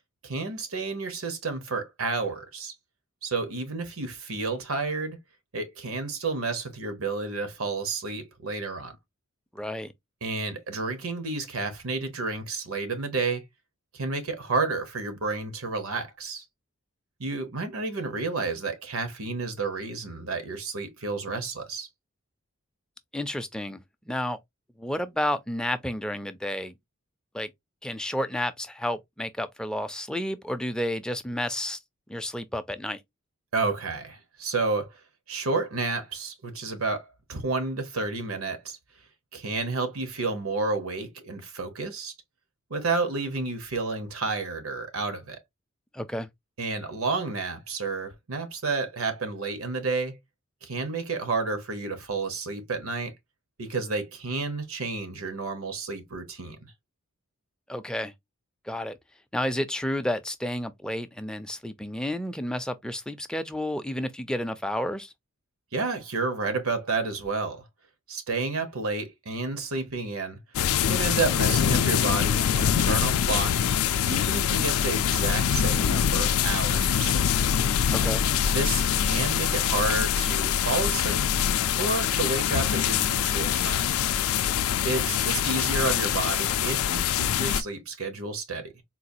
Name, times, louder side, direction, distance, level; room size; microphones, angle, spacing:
voice 1, 0.2-2.7 3.2-5.2 5.5-8.9 10.2-13.4 13.9-16.4 17.2-21.9 33.5-35.0 35.3-38.8 39.3-42.1 42.7-45.4 46.6-50.2 50.6-53.1 53.6-56.6 65.7-67.6 68.1-70.4 70.8-73.6 74.0-77.2 78.5-81.3 81.8-83.8 84.8-88.8, right 3 dB, 85° right, 1.0 m, -30 dB
voice 2, 9.5-9.9 23.1-23.8 24.1-24.4 24.8-26.7 27.3-27.5 27.8-31.8 32.1-33.0 45.9-46.3 57.7-58.1 58.7-58.9 59.3-65.1 77.9-78.2, left 1 dB, 5° left, 0.4 m, -31 dB
sound 1, 70.5-87.6, left 9 dB, 80° left, 0.4 m, -24 dB
3.9 x 2.3 x 2.7 m
head